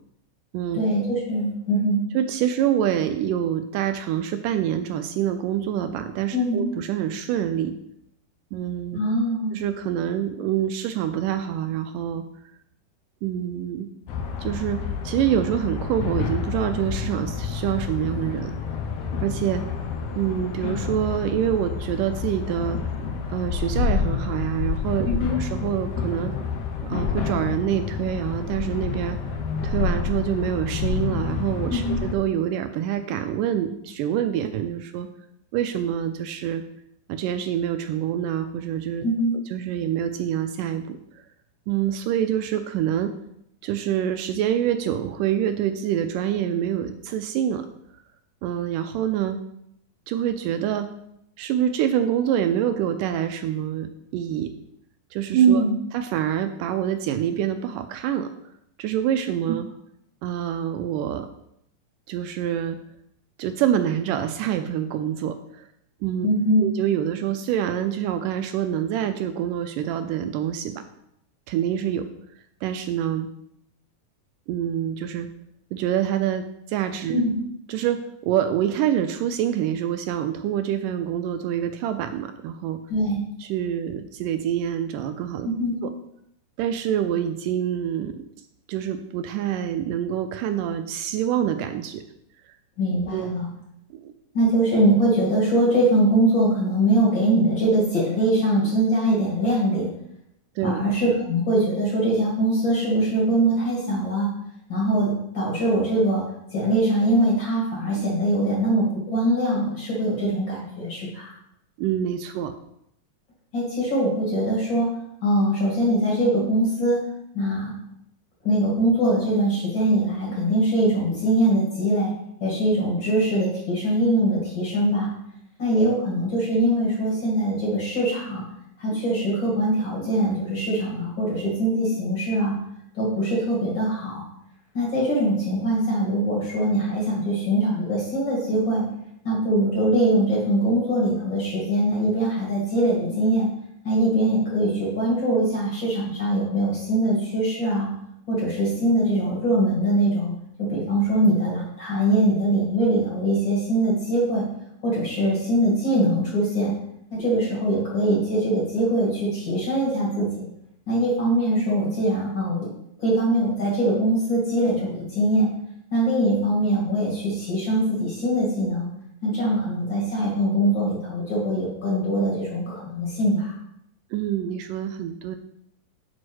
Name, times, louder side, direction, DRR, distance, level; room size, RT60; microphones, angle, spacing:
voice 1, 1.3-2.0 6.3-6.6 8.9-9.5 25.0-25.4 31.7-32.0 39.0-39.4 55.4-55.8 66.2-66.6 77.1-77.3 82.9-83.2 85.4-85.8 92.8-93.5 94.3-99.9 100.6-104.3 104.7-106.2 106.5-111.3 113.5-114.9 115.2-117.0 117.3-117.7 118.4-122.1 122.4-125.1 125.6-128.4 128.8-132.5 132.9-134.2 134.7-138.8 139.2-143.5 143.8-147.9 148.3-150.3 150.6-154.4 154.8-156.7 157.1-160.5 160.9-162.7 163.0-165.5 165.9-168.9 169.2-173.5, right 1 dB, 35° left, -5 dB, 2.8 m, -22 dB
voice 2, 2.1-7.8 8.5-9.0 9.5-12.2 13.2-13.9 14.4-14.8 15.1-18.6 19.2-19.6 20.2-22.8 23.3-26.3 26.8-29.2 29.6-35.1 35.5-36.6 37.1-39.1 39.5-41.0 41.7-43.1 43.6-47.7 48.4-49.4 50.1-50.9 51.4-54.5 55.1-55.6 55.9-58.3 58.8-59.7 60.2-61.3 62.1-62.8 63.4-65.7 66.0-66.3 66.6-70.8 71.5-72.1 72.6-73.3 74.5-75.3 75.7-77.2 77.7-82.8 83.4-85.5 85.8-85.9 86.6-88.2 88.7-92.0 93.1-93.3 93.9-94.1 100.6-100.8 111.8-112.5 174.1-175.4, right 10 dB, 80° right, 8 dB, 2.0 m, -26 dB
sound 1, 14.1-32.1, left 6 dB, 70° left, 2.1 m, -29 dB
6.1 x 5.1 x 6.2 m, 0.77 s
omnidirectional pair, 3.9 m